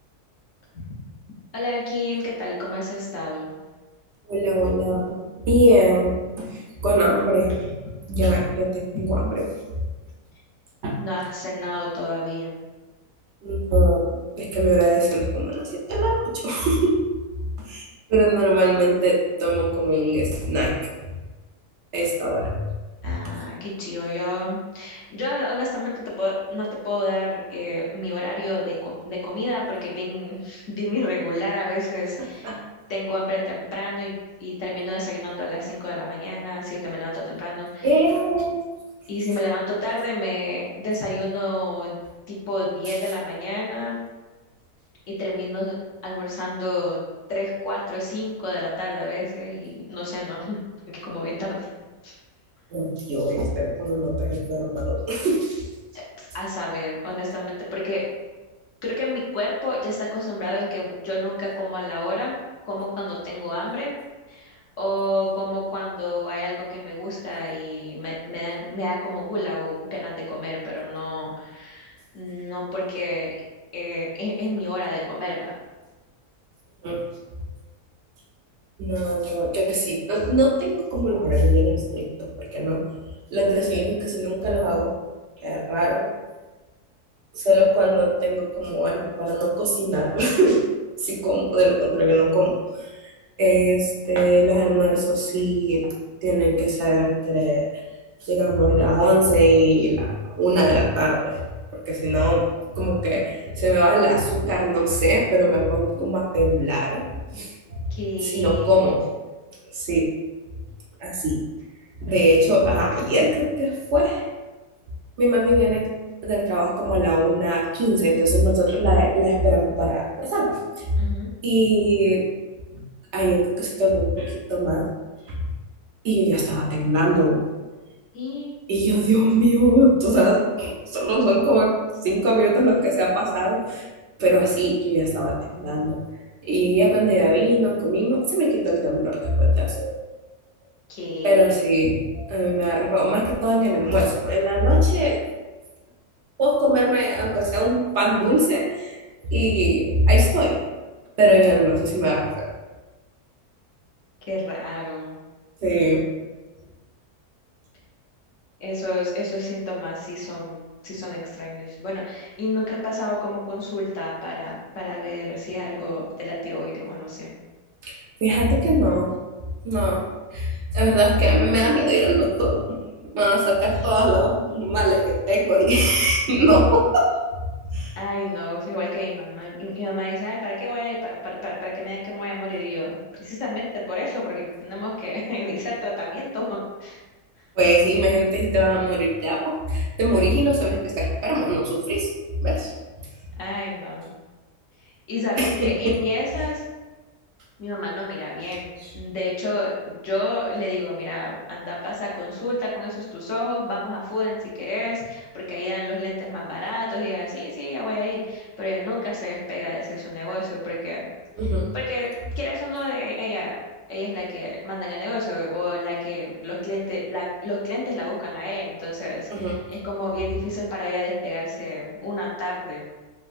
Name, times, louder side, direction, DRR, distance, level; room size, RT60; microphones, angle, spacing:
voice 1, 1.5-3.6 11.0-12.6 23.0-32.6 32.9-37.9 39.1-42.0 42.3-44.0 45.1-45.8 46.0-47.0 47.3-51.7 52.0-52.1 56.2-58.0 58.8-62.4 62.7-64.0 64.3-73.3 73.7-75.6 107.9-108.7 121.0-121.3 128.1-128.6 140.9-141.5 154.3-155.2 158.6-167.3 178.0-187.0 193.4-194.1 194.8-196.6 197.6-211.1 211.4-212.1 212.4-213.6 213.9-222.8, left 1 dB, 60° left, -5 dB, 1.1 m, -29 dB
voice 2, 4.3-7.7 8.1-9.5 10.8-11.0 13.4-17.0 17.6-17.8 18.1-20.7 21.9-22.6 23.1-23.2 32.4-32.6 37.8-38.6 52.7-55.6 76.8-77.0 78.8-82.8 83.3-84.9 85.4-86.1 87.3-90.6 91.0-93.1 93.4-95.9 96.2-97.7 98.2-101.4 101.9-102.4 102.7-107.0 107.3-107.9 108.2-109.0 109.7-110.1 111.0-111.4 112.0-114.2 115.2-115.9 116.2-121.0 121.4-122.2 122.7-122.8 123.1-124.9 125.3-125.4 126.0-127.5 128.7-131.8 132.0-133.9 134.2-136.0 136.4-140.0 141.2-145.2 146.4-150.6 151.2-152.5 155.6-156.0 167.8-169.1 169.6-170.0 170.3-172.6 173.1-177.9 187.6-192.1 192.4-192.7 195.4-196.0 198.8-198.9 211.4-211.7 219.3-219.6, equal, 65° right, -2 dB, 0.8 m, -21 dB
3.5 x 2.2 x 2.4 m, 1.2 s
omnidirectional pair, 1.6 m